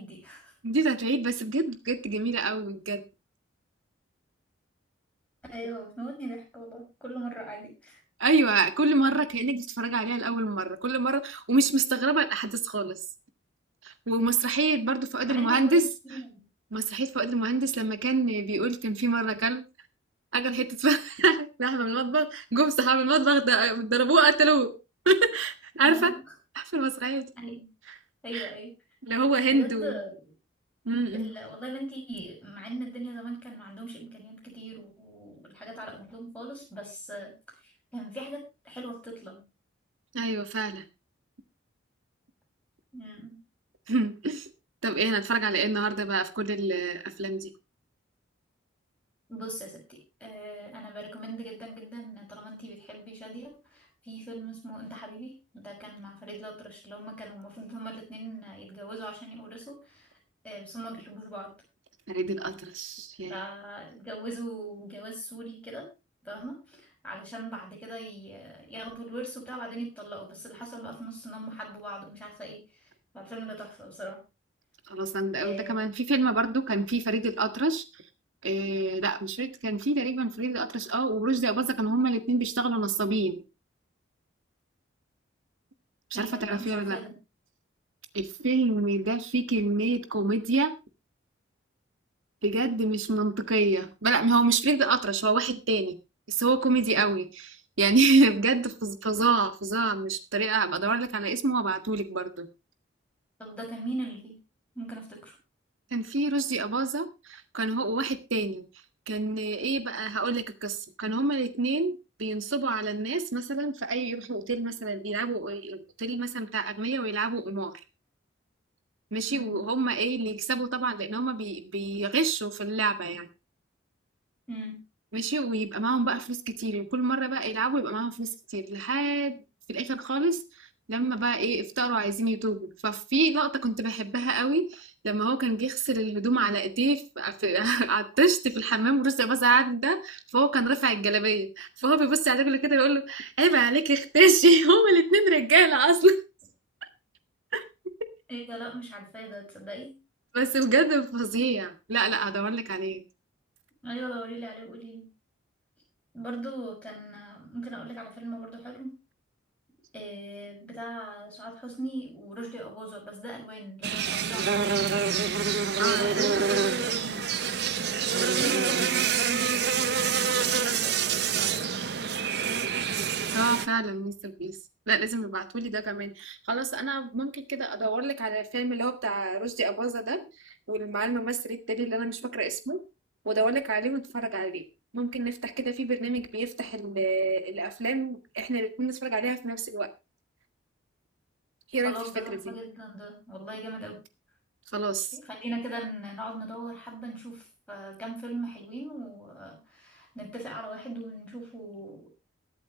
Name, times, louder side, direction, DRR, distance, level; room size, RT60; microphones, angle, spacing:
voice 1, 0.0-0.5 5.5-8.0 15.2-16.4 25.8-26.2 27.4-27.7 28.2-28.7 29.5-30.3 31.1-37.3 37.6-38.4 38.6-39.4 42.9-43.4 49.3-60.1 60.4-61.5 63.3-65.9 66.2-72.6 73.1-74.2 75.3-75.9 86.1-87.1 103.4-104.4 104.7-105.4 119.3-119.6 124.5-124.8 148.3-150.0 153.8-155.1 156.1-159.0 159.9-165.3 165.8-167.3 168.2-170.1 170.4-171.7 191.8-194.0 195.1-202.1, right 1 dB, 5° left, -1 dB, 6.2 m, -40 dB
voice 2, 0.6-3.0 8.2-13.0 13.8-15.8 16.7-19.6 20.3-24.7 25.1-26.1 26.6-27.3 28.3-28.5 29.1-30.0 30.9-31.3 40.1-40.8 43.9-44.5 44.8-47.5 62.1-63.4 74.9-77.8 78.4-83.4 86.1-87.0 88.1-90.7 92.4-96.0 96.3-102.5 105.9-108.7 109.1-117.8 119.1-123.3 125.1-129.4 129.7-130.4 130.9-146.2 147.5-147.6 150.3-153.0 165.8-166.3 173.3-174.5 174.9-180.3 180.7-182.8 183.3-184.6 184.9-189.9 191.7-191.9 192.3-192.5 194.7-195.1, right 3 dB, 85° right, 9 dB, 1.8 m, -26 dB
sound 1, 163.8-173.7, right 6 dB, 55° right, 0.7 m, -27 dB
22.0 x 8.1 x 3.1 m, 0.27 s
head